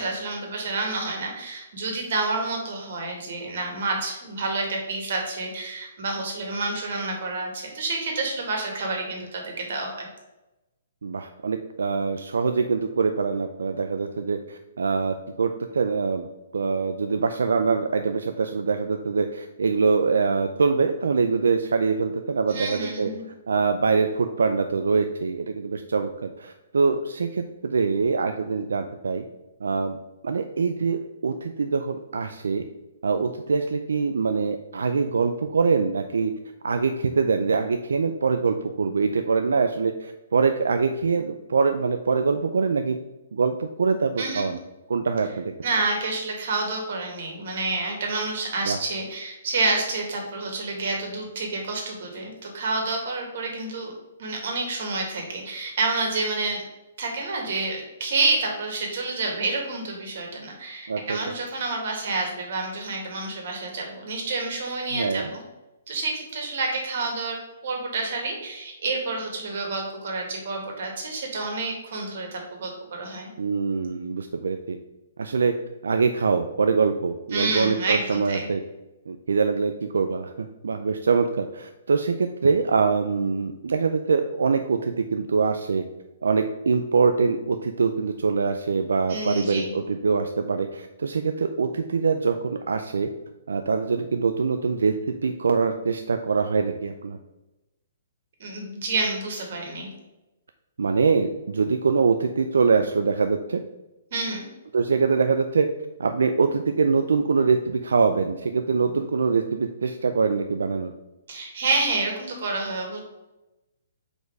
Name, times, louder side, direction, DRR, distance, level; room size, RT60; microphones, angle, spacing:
voice 1, 0.0-10.1 22.5-23.2 44.2-44.5 45.6-53.9 54.2-56.6 57.0-65.4 65.9-67.4 67.6-73.3 77.3-78.5 89.1-89.7 98.4-99.9 104.1-104.4 111.3-113.0, right 3 dB, 60° right, 1 dB, 1.9 m, -29 dB
voice 2, 11.0-16.3 16.5-23.1 23.5-29.2 29.6-30.0 30.2-32.6 33.0-36.3 36.6-43.0 43.3-44.6 44.9-45.5 48.6-48.8 60.9-61.4 64.9-65.3 73.4-74.8 75.2-75.6 75.8-78.6 79.1-85.8 86.2-93.1 93.5-95.0 95.2-97.2 100.8-103.6 104.7-105.7 106.0-110.9, right 4 dB, 80° right, 7 dB, 0.4 m, -24 dB
4.9 x 4.1 x 4.7 m, 0.99 s
hypercardioid pair, 140°, 0 cm